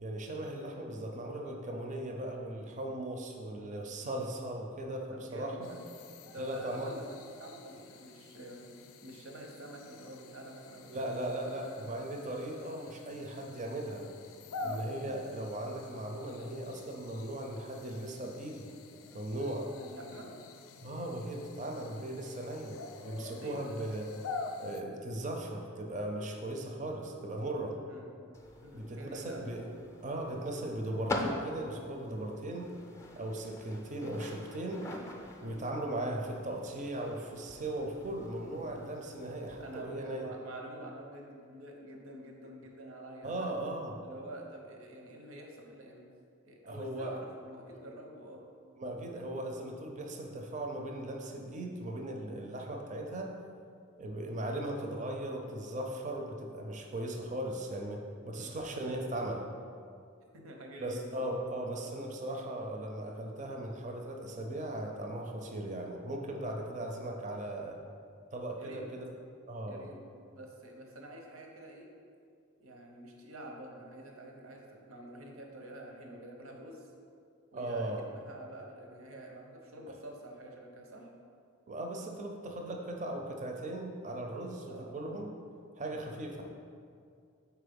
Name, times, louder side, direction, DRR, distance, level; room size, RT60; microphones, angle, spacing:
voice 1, 0.0-5.7 6.4-6.9 10.9-14.1 14.6-18.7 19.1-19.7 20.8-24.1 24.6-27.8 28.7-29.6 30.0-32.7 33.1-34.8 35.4-40.3 43.2-44.0 46.6-47.2 48.8-53.3 54.0-59.5 60.8-67.8 68.3-69.0 69.5-69.9 77.5-78.0 81.7-85.3 85.8-86.4, right 1 dB, 35° right, 2 dB, 0.5 m, -38 dB
voice 2, 5.1-5.8 6.3-8.6 9.0-11.1 14.6-14.8 19.8-20.3 23.3-23.6 27.9-28.1 28.6-29.6 35.4-35.6 39.6-43.5 44.0-46.0 46.5-48.4 58.3-58.6 60.3-61.9 66.5-66.6 68.6-68.8 69.7-70.0 70.3-71.9 72.6-76.9 77.5-81.1 84.7-85.0, right 1 dB, 70° right, 1 dB, 0.9 m, -48 dB
sound 1, 5.6-24.8, left 3 dB, 75° left, 0.4 m, -47 dB
sound 2, 28.3-39.8, left 1 dB, 15° left, 0.5 m, -44 dB
4.7 x 4.1 x 5.2 m, 2.3 s
head